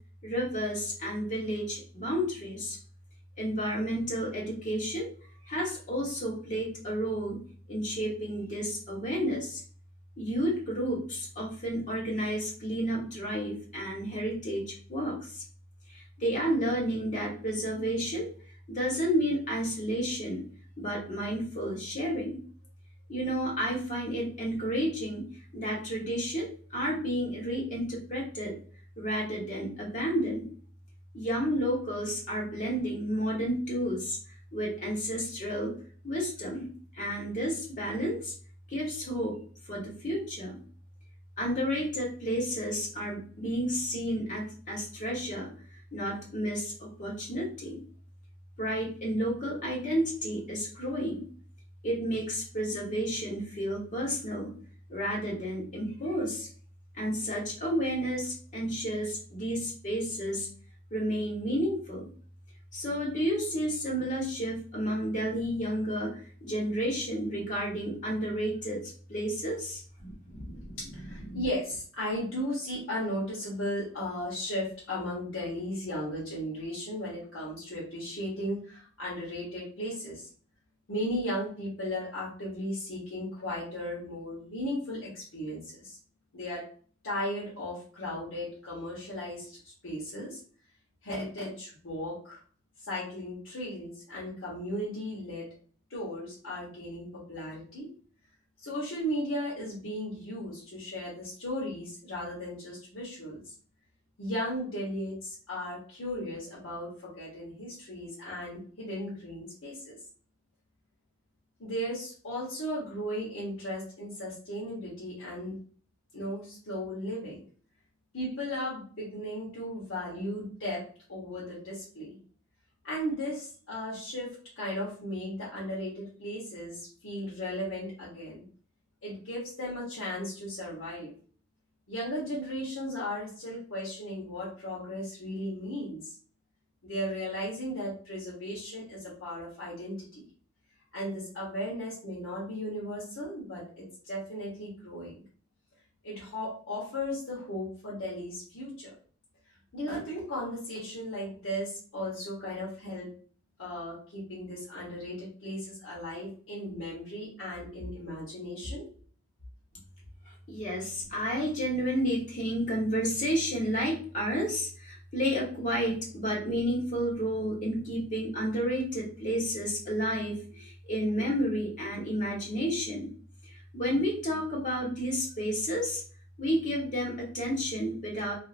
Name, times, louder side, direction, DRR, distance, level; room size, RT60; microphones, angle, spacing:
voice 1, 0.2-2.8 3.4-5.1 5.5-7.4 7.7-9.6 10.2-15.4 15.9-18.3 18.7-20.4 20.8-22.4 23.1-25.2 25.5-28.6 29.0-30.5 31.1-34.2 34.5-35.7 36.0-36.7 37.0-38.3 38.7-39.4 39.7-40.6 41.4-45.5 45.9-47.8 48.6-51.3 51.8-54.5 54.9-56.5 57.0-60.5 60.9-62.1 62.7-70.8 71.2-71.4 160.5-173.1 173.7-176.0 176.4-178.3, equal, 40° left, -3 dB, 1.3 m, -31 dB
voice 2, 70.8-80.3 80.9-86.0 86.3-86.7 87.0-90.4 91.0-92.4 92.8-95.5 95.9-97.9 98.6-103.5 104.2-110.0 111.6-115.5 116.1-117.4 118.1-122.2 122.8-128.4 129.0-131.1 131.9-136.2 136.8-140.3 140.9-145.2 146.0-148.9 149.7-153.1 153.6-158.8, equal, 85° left, -7 dB, 1.2 m, -36 dB
2.8 x 2.8 x 2.6 m, 0.44 s
head